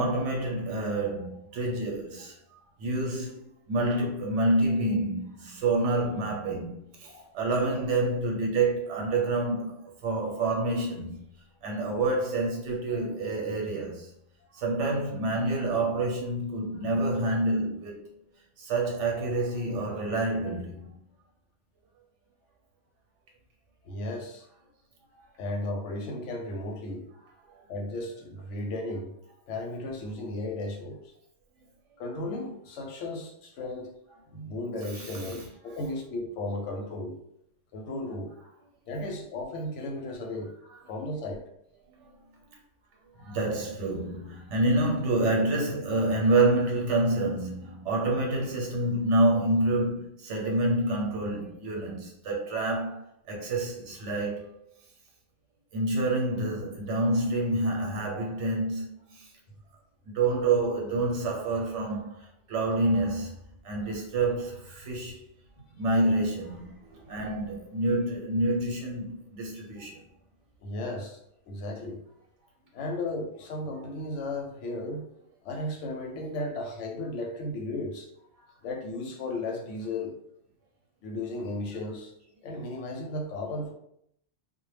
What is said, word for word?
Automated uh, dredgers use multi, multi-beam sonar mapping, allowing them to detect underground for formations and avoid sensitive a- areas. Sometimes manual operation could never handle with such accuracy or reliability. Yes, and the operation can remotely adjust grading parameters using A I dashboards. Controlling suction's strength, boom direction, and opening speed from a control control room that is often kilometers away from the site. That's true. And you know, to address uh, environmental concerns, automated systems now include sediment control units that trap excess slide, ensuring the downstream ha- habitats don't, o- don't suffer from cloudiness and disturbs fish migration and nut- nutrition distribution. Yes, exactly. And uh, some companies I've heard are experimenting that a hybrid electric degrades that use for less diesel, reducing emissions and minimizing the carbon.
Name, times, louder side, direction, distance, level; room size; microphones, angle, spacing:
voice 1, 0.0-2.4 2.8-11.2 11.6-14.1 14.5-18.1 18.6-21.0 34.9-35.5 42.0-42.1 43.2-54.5 55.7-59.3 60.1-63.3 63.6-65.2 65.8-70.0, right 2 dB, 85° right, 1.0 m, -28 dB
voice 2, 23.8-24.5 25.4-27.1 27.7-29.1 29.5-31.0 32.0-33.9 34.3-37.2 37.7-38.3 38.9-40.5 40.9-41.4 70.6-71.2 71.5-72.0 72.7-75.1 75.4-78.1 78.6-80.2 81.0-82.1 82.4-83.7, left 2 dB, 85° left, 0.9 m, -35 dB
2.1 x 2.1 x 3.2 m
omnidirectional pair, 1.2 m